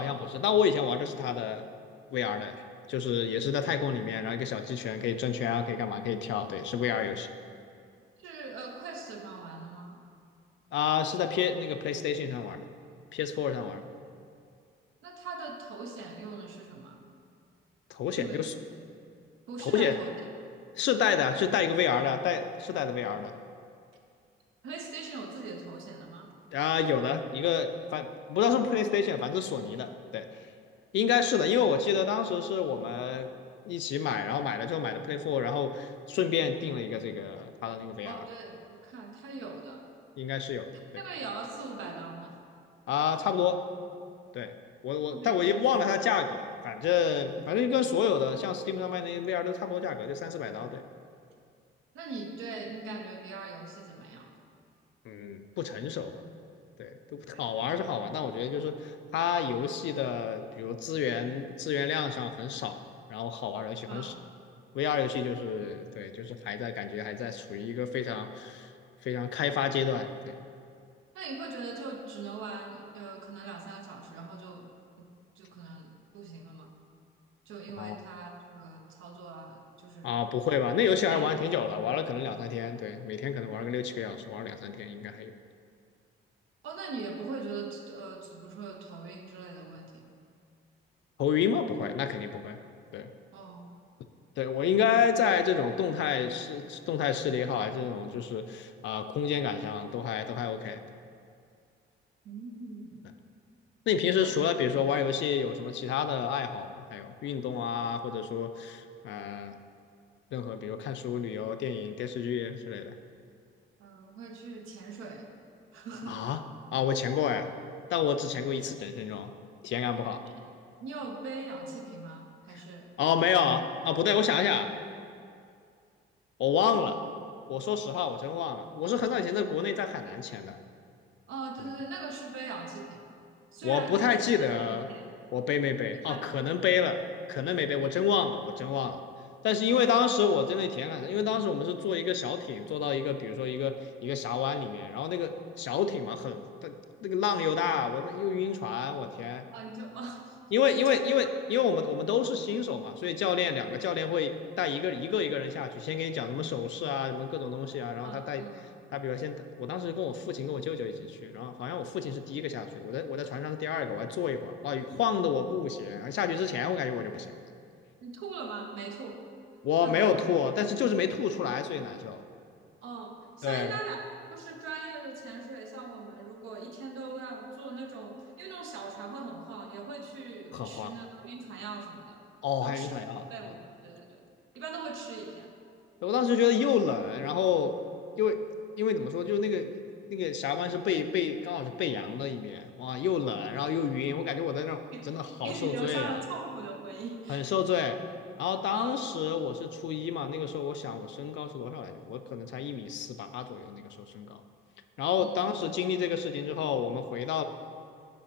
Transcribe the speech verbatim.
好像不是，但我以前玩的是它的 V R 的，就是也是在太空里面，然后一个小机器人可以转圈啊，可以干嘛，可以跳，对，是 V R 游戏。是呃 Quest 上玩的吗？啊、呃，是在 P 那个 PlayStation 上玩的 ，P S 四 上玩的。那它的头显用的是什么？头显这个是头显是带的，是带一个 V R 的，带是带的 V R 的。PlayStation 有自己的头显的吗？啊，有的，一个反不知道是 PlayStation， 反正是索尼的，对，应该是的，因为我记得当时是我们一起买，然后买了之后买了 Play 四，然后顺便订了一个这个它的那个 V R。哦，对，看它有的。应该是有的。那个也要四五百刀吗？啊，差不多。对，我我但我也忘了它价格，反正反正跟所有的像 Steam 上卖的那些 V R 都差不多价格，就三四百刀，对。那你对你感觉 V R 游戏怎么样？嗯，不成熟。对，都好玩是好玩，但我觉得就是它游戏的，比如资源资源量上很少，然后好玩游戏很少。V R 游戏就是对，就是还在感觉还在处于一个非常非常开发阶段。对。那你会觉得就只能玩呃可能两三个小时，然后就就可能不行了吗？就因为它这个操作啊，就是啊不会吧？那游戏还玩挺久的，玩了可能两三天，对，每天可能玩个六七个小时，玩了两三天应该还有。哦，那你也不会觉得呃，比如说有头晕之类的问题？头晕吗？不会，那肯定不会。对。哦。对，我应该在这种动态视动态视力也好，还是这种就是啊、呃、空间感上都还都还 OK。嗯。那你平时除了比如说玩游戏，有什么其他的爱好？还有运动啊，或者说呃任何比如看书、旅游、电影、电视剧之类的？嗯、呃，我会去潜水。啊啊！我潜过哎，但我只潜过一次整身装，体验感不好。你有背氧气瓶吗？还是？哦，没有啊，不对，我想一想，我忘了。我说实话，我真忘了。我是很早以前在国内在海南潜的。哦，对对对，那个是背氧气瓶。我不太记得我背没背，哦，可能背了，可能没背，我真忘了，我真忘了。但是因为当时我真的体验感，因为当时我们是坐一个小艇，坐到一个比如说一个一个峡湾里面，然后那个小艇嘛很，那个浪又大，我又晕船，我天！啊，你就因为因为因为因为我们我们都是新手嘛，所以教练两个教练会带一个一个一个人下去，先给你讲什么手势啊，什么各种东西啊，然后他带他比如先，我当时跟我父亲跟我舅舅一起去，然后好像我父亲是第一个下去，我在我在船上是第二个，我还坐一会儿，哇，晃得我不行，然后下去之前我感觉我就不行。你吐了吗？没吐。我没有吐，但是就是没吐出来，所以难受。哦，所以那俩不是专业的潜水，像我们如果一天都要做那种，因为那种小船会很晃，也会去吃那晕船药什么的。哦，还有晕船药。对对对对，一般都会吃一天。我当时觉得又冷，然后因为因为怎么说，就是那个那个峡湾是背背刚好是背阳的一面，哇，又冷，然后又晕，我感觉我在那真的好受罪啊，很受罪。然后当时我是初一嘛，那个时候我想我身高是多少来着？我可能才一米四八左右，那个时候身高。然后当时经历这个事情之后，我们回到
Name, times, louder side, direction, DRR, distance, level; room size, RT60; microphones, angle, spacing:
voice 1, 0.0-1.7 2.1-2.6 2.9-7.3 10.7-12.6 13.1-13.8 17.9-18.5 19.6-19.9 20.8-23.3 26.5-30.3 30.9-33.3 33.7-38.2 40.2-40.7 42.9-43.6 44.3-44.5 44.8-50.8 55.1-56.2 56.8-62.8 63.1-64.1 64.7-68.7 69.0-70.4 77.8-78.0 80.0-85.3 91.2-92.6 92.9-93.1 94.4-100.8 103.9-109.5 110.3-112.9 116.1-116.4 116.7-117.5 117.9-119.3 119.6-120.2 122.5-122.6 123.0-124.7 126.4-127.0 127.5-130.6 133.6-134.9 135.3-139.0 139.4-146.7 147.0-149.5 150.5-158.4 158.9-167.3 169.6-172.2 173.4-173.8 180.5-180.9 182.4-183.3 186.0-187.8 188.2-188.4 188.8-189.8 190.1-196.2 197.3-198.0 198.4-204.4 205.0-207.4, left 8 dB, 65° left, 9 dB, 0.4 m, -29 dB
voice 2, 8.2-10.0 15.0-17.0 18.1-18.4 19.5-20.1 24.6-26.3 38.0-39.8 40.9-42.4 45.1-45.6 51.9-54.3 57.3-57.4 63.9-64.2 71.1-74.7 75.0-75.1 75.4-76.7 77.5-80.2 81.0-81.3 86.6-90.0 93.3-93.7 102.2-103.0 104.2-104.4 113.8-115.3 115.7-116.2 120.2-120.3 120.8-122.9 131.3-133.1 133.5-135.1 136.1-136.3 139.7-139.9 149.5-150.4 150.7-151.0 158.0-158.7 168.0-169.2 169.8-170.2 172.8-174.0 174.3-182.2 182.6-183.0 183.3-184.2 184.5-185.5 194.9-195.1 195.4-197.5 198.7-199.1 205.2-205.4, right 4 dB, 85° right, 4 dB, 0.7 m, -41 dB
10.5 x 4.2 x 2.9 m, 2.3 s
cardioid pair, 90°, 20 cm